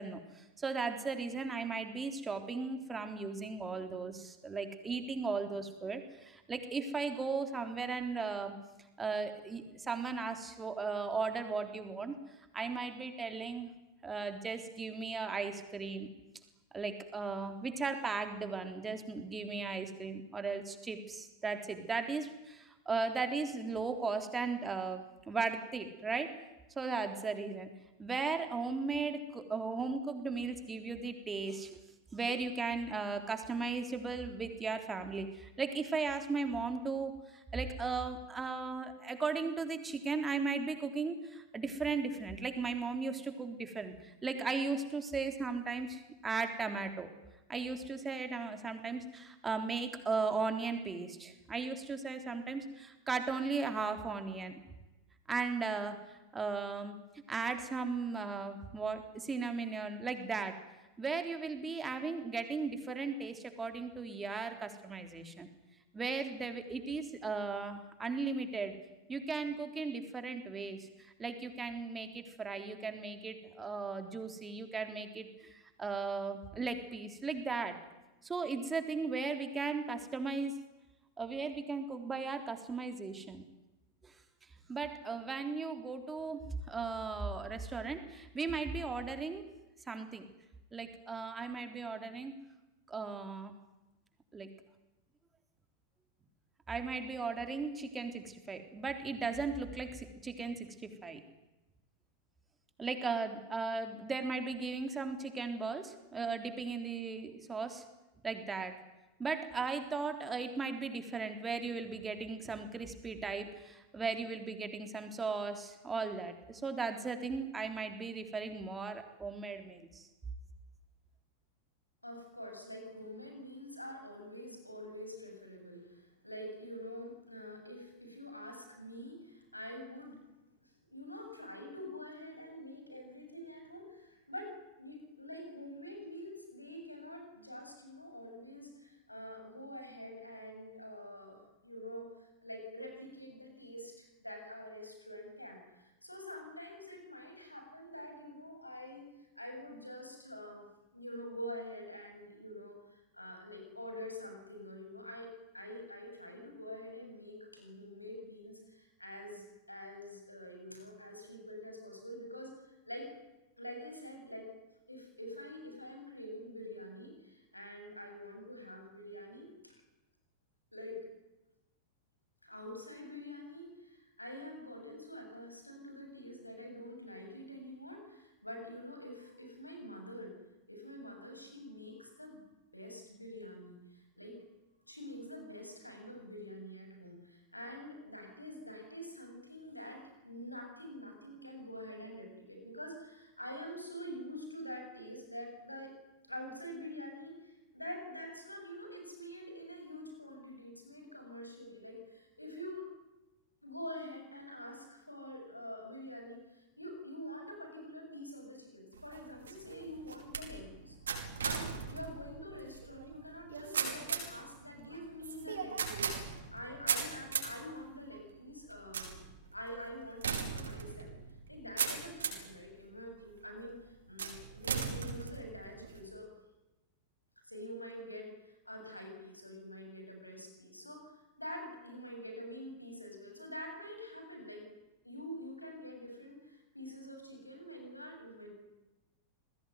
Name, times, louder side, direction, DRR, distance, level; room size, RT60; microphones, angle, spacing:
voice 1, 0.0-8.6 9.0-12.2 12.5-13.7 14.0-16.1 16.7-26.3 26.8-27.7 28.0-31.8 32.1-47.1 47.5-54.5 55.3-56.0 56.3-57.0 57.3-60.6 61.0-65.5 65.9-68.8 69.1-77.8 78.2-80.5 81.2-83.4 84.0-84.1 84.7-89.5 89.9-90.3 90.7-92.4 92.9-93.6 94.3-94.5 96.7-101.2 102.8-107.8 108.2-108.8 109.2-120.1, right 4 dB, 15° right, 6 dB, 3.6 m, -37 dB
voice 2, 122.0-130.2 130.6-134.5 134.8-141.4 141.6-149.1 149.4-162.5 162.8-163.1 163.6-164.5 164.9-169.8 170.7-171.0 172.4-180.3 180.7-182.4 182.7-184.4 184.8-195.9 196.3-202.8 203.6-211.0 211.4-219.2 219.5-221.1 221.5-226.3 227.4-231.1 231.4-234.6 235.0-238.5, equal, 85° left, 5 dB, 7.7 m, -46 dB
sound 1, 208.9-222.5 223.1-223.6 224.2-226.0, right 6 dB, 70° right, 5.3 m, -38 dB
28.5 x 20.5 x 9.5 m, 1.0 s
figure-of-eight pair, 90°, 0 cm